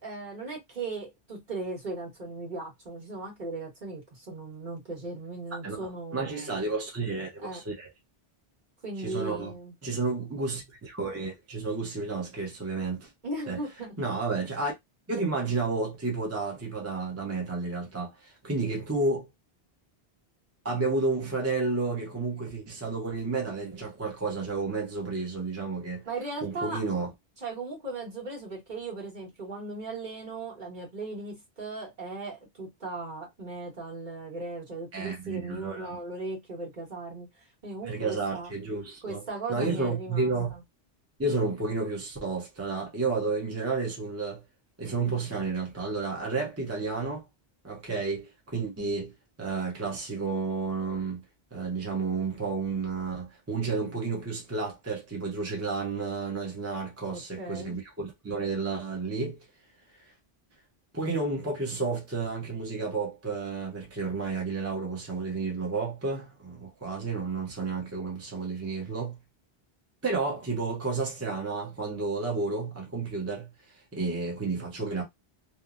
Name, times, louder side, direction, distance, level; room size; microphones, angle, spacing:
voice 1, 0.0-6.5 7.2-7.6 8.8-9.7 13.2-13.9 26.0-26.8 27.4-38.5 39.0-40.6 57.1-57.8, right 3 dB, 50° right, 1.3 m, -38 dB
voice 2, 6.1-7.9 9.0-9.5 9.8-13.1 13.5-13.6 14.0-14.7 15.1-19.3 20.6-26.0 26.4-27.1 34.9-36.0 37.8-39.2 39.5-40.5 41.2-44.4 44.8-47.3 47.6-49.1 49.4-51.2 51.5-59.4 60.9-69.2 70.0-75.0, right 3 dB, 15° right, 0.6 m, -31 dB
2.9 x 2.0 x 2.4 m
omnidirectional pair, 1.0 m